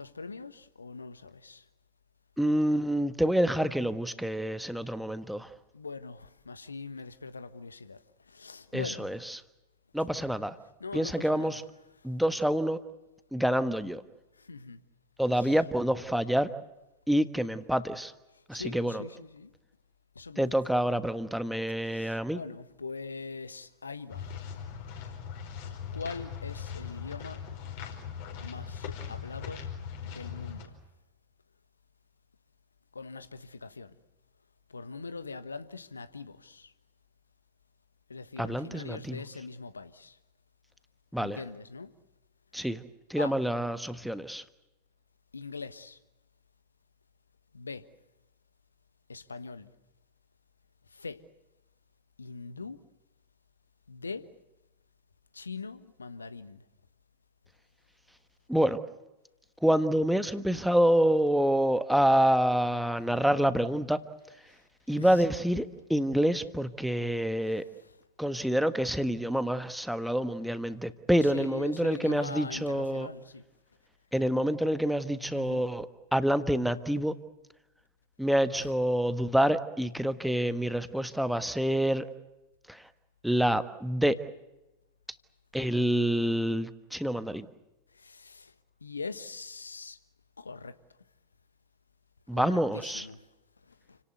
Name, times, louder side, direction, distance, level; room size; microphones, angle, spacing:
voice 1, 0.0-1.6 5.7-9.1 10.8-11.6 14.4-14.8 15.3-15.6 18.3-19.5 20.1-20.6 21.8-24.4 25.9-27.4 28.4-29.6 30.0-30.7 32.9-33.9 34.7-36.7 38.1-40.2 41.2-41.9 43.2-43.4 45.3-46.0 47.5-47.9 49.1-49.7 50.9-51.2 52.2-52.8 53.9-54.3 55.3-56.6 63.1-63.4 64.5-64.6 65.0-65.2 67.5-68.0 71.2-73.4 75.3-75.6 87.9-88.5 88.8-90.0 90.4-90.8 92.3-93.2 93.6-94.0, left 4 dB, 75° left, 1.3 m, -42 dB
voice 2, 2.4-5.5 8.7-9.4 9.9-10.5 10.9-11.6 12.0-12.8 13.3-14.0 15.2-16.5 17.1-18.1 18.5-19.0 20.4-22.4 38.4-39.2 41.1-41.4 42.5-42.8 43.1-44.4 58.5-58.8 59.6-64.0 64.9-67.6 68.2-73.1 74.1-77.1 78.2-82.1 82.7-82.8 83.2-84.2 85.5-87.5 92.3-93.0, equal, ahead, 1.3 m, -27 dB
sound 1, 24.1-30.7, left 7 dB, 50° left, 5.1 m, -40 dB
29.5 x 18.5 x 8.0 m
figure-of-eight pair, 90°, 0 cm